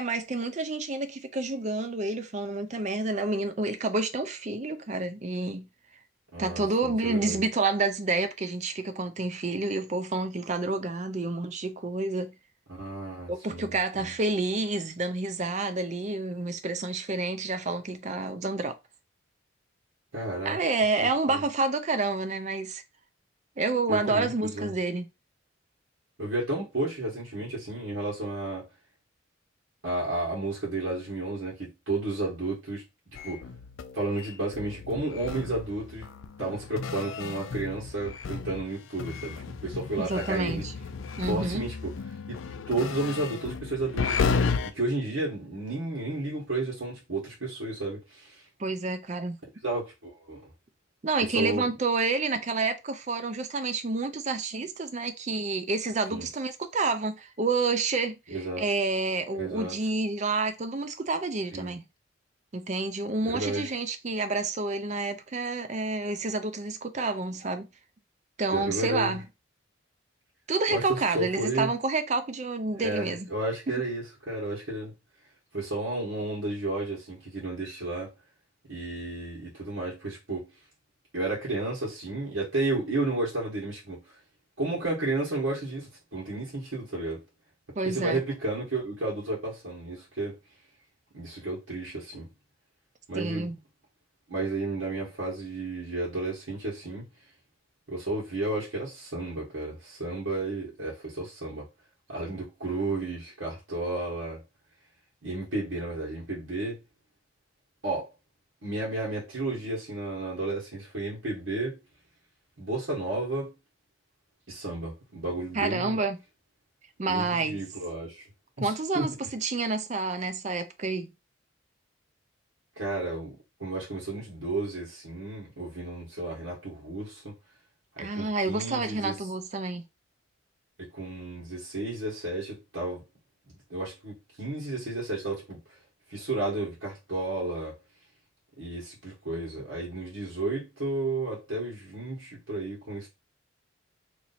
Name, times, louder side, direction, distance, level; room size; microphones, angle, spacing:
voice 1, 0.0-5.7 6.4-12.3 13.3-18.8 20.4-22.8 23.6-25.1 40.0-40.7 41.2-41.6 48.6-49.4 51.0-61.8 62.5-67.7 68.4-69.2 70.5-73.3 73.7-73.8 87.8-88.2 93.1-93.5 115.5-116.2 117.0-117.6 118.6-121.1 128.0-129.8, right 3 dB, 35° right, 0.5 m, -29 dB
voice 2, 6.3-7.4 12.7-14.1 20.1-20.6 21.0-21.4 23.9-24.7 26.2-28.7 29.8-32.8 33.2-33.4 33.9-36.1 36.4-40.6 41.2-41.7 42.3-42.4 42.7-48.4 49.6-50.5 51.3-51.7 56.1-56.3 58.3-58.6 59.3-59.8 61.5-61.7 63.2-63.7 68.5-69.2 70.7-71.7 72.7-74.9 75.5-78.1 78.7-80.5 81.1-84.0 84.6-87.2 87.8-90.4 91.1-92.3 93.1-93.5 94.3-97.0 97.9-101.7 102.1-104.4 105.2-106.8 107.8-108.1 108.6-111.8 112.6-113.5 114.5-116.0 117.1-118.3 118.6-119.1 122.8-127.3 128.0-129.1 130.8-133.0 133.7-135.6 136.1-137.8 138.6-143.1, right 2 dB, 85° right, 1.6 m, -32 dB
sound 1, 33.1-38.7 39.0-44.7, left 5 dB, 80° left, 0.4 m, -33 dB
3.0 x 2.6 x 4.1 m
head